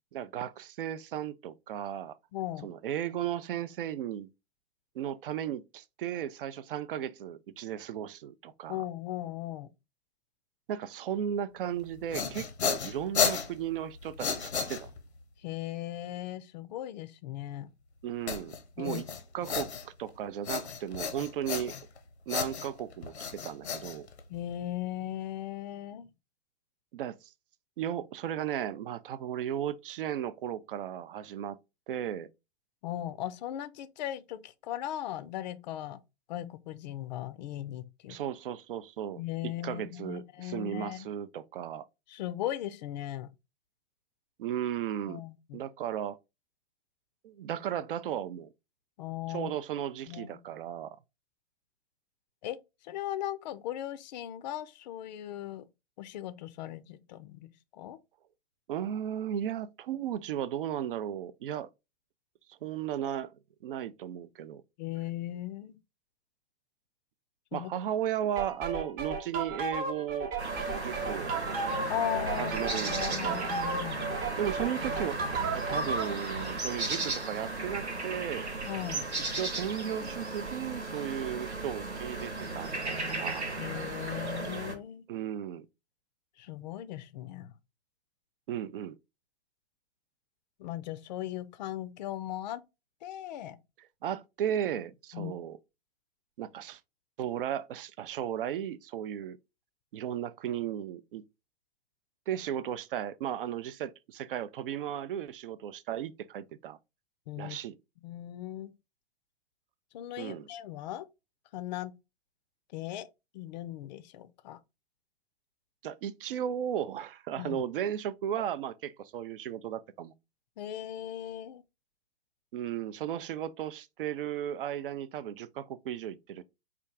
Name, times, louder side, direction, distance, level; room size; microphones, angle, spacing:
voice 1, 0.1-2.2 2.6-4.3 5.0-8.9 10.7-14.9 18.0-19.1 19.3-21.8 22.3-24.1 26.9-27.3 27.8-31.6 31.9-32.3 38.1-41.9 44.4-45.2 45.5-46.2 47.2-48.5 49.3-51.0 58.7-61.7 62.5-63.3 63.6-64.6 67.5-70.3 70.8-71.4 72.4-73.5 74.4-75.2 75.5-78.5 79.3-83.4 85.1-85.7 88.5-89.0 94.0-95.6 96.4-96.8 97.2-99.4 99.9-101.2 102.3-106.8 107.4-107.8 110.2-110.5 115.8-120.1 122.5-126.4, right 10 dB, 55° right, 0.4 m, -35 dB
voice 2, 2.3-2.7 8.7-9.7 15.4-17.7 18.8-19.0 24.3-26.1 32.8-36.0 36.3-38.2 39.2-41.1 42.1-43.3 45.1-45.6 49.0-49.5 50.1-50.4 52.4-52.6 52.8-55.6 56.0-57.5 57.7-58.0 64.8-65.8 67.5-67.7 71.9-74.0 78.7-79.0 83.6-85.0 86.4-87.5 90.6-92.6 93.0-93.6 95.1-95.4 107.3-107.6 108.0-108.7 109.9-111.0 111.5-111.9 112.7-113.1 113.3-114.6 117.4-117.6 120.6-121.6, left 13 dB, 45° left, 0.4 m, -38 dB
sound 1, 11.8-15.2 18.3-20.1 20.4-22.0 22.3-24.5, left 6 dB, 85° left, 0.8 m, -33 dB
Hype Crowd, 68.4-76.1, right 4 dB, 25° right, 0.8 m, -34 dB
sound 2, 70.4-84.7, right 2 dB, 90° right, 1.2 m, -35 dB
4.4 x 2.3 x 3.5 m
figure-of-eight pair, 110°, 32 cm